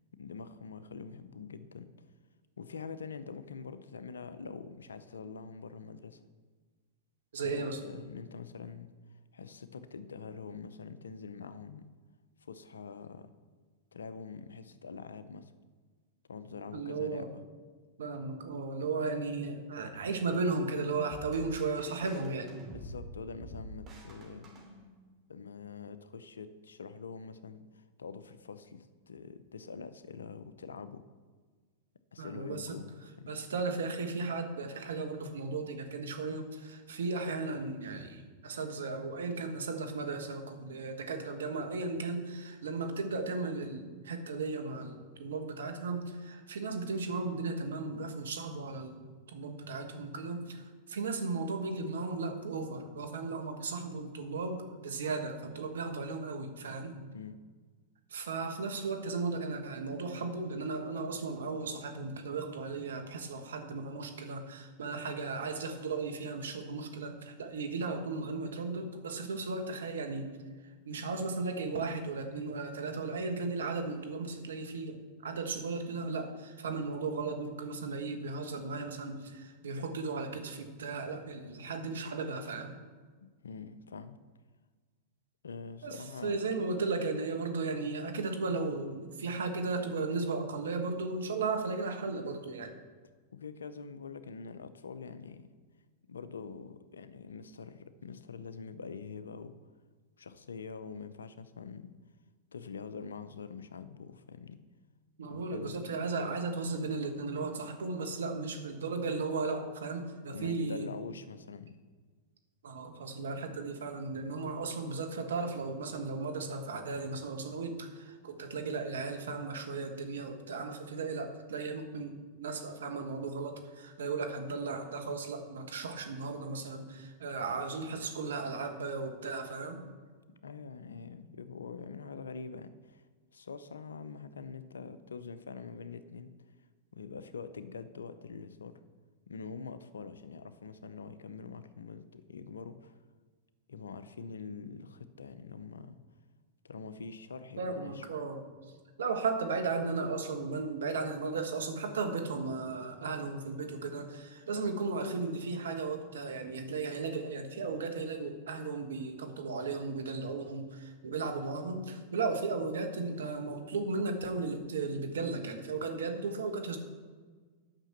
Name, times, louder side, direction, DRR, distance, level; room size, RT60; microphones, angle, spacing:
voice 1, 0.1-1.9 2.6-6.2 7.4-8.9 9.3-11.9 12.4-13.3 13.9-15.5 16.3-17.4 22.6-24.5 25.3-31.0 32.1-33.4 57.1-57.4 83.2-84.2 85.4-86.7 93.3-95.5 96.1-99.5 100.2-101.9 102.5-104.6 105.3-105.9 110.3-111.8 130.3-133.1 133.3-136.3 136.9-138.8 139.3-143.0 143.7-146.0 146.6-148.0, left 5 dB, 85° left, 13 dB, 0.6 m, -45 dB
voice 2, 7.3-7.8 16.7-17.3 18.0-22.5 32.2-32.8 33.3-49.0 49.3-57.0 58.1-70.3 70.8-82.8 85.8-92.7 105.2-110.9 112.6-129.8 147.6-148.4 149.0-166.8, right 4 dB, 75° right, 5 dB, 1.3 m, -35 dB
sound 1, 21.1-25.3, right 1 dB, 35° right, 3.0 m, -47 dB
9.0 x 6.1 x 7.2 m, 1.4 s
hypercardioid pair, 100°, 0 cm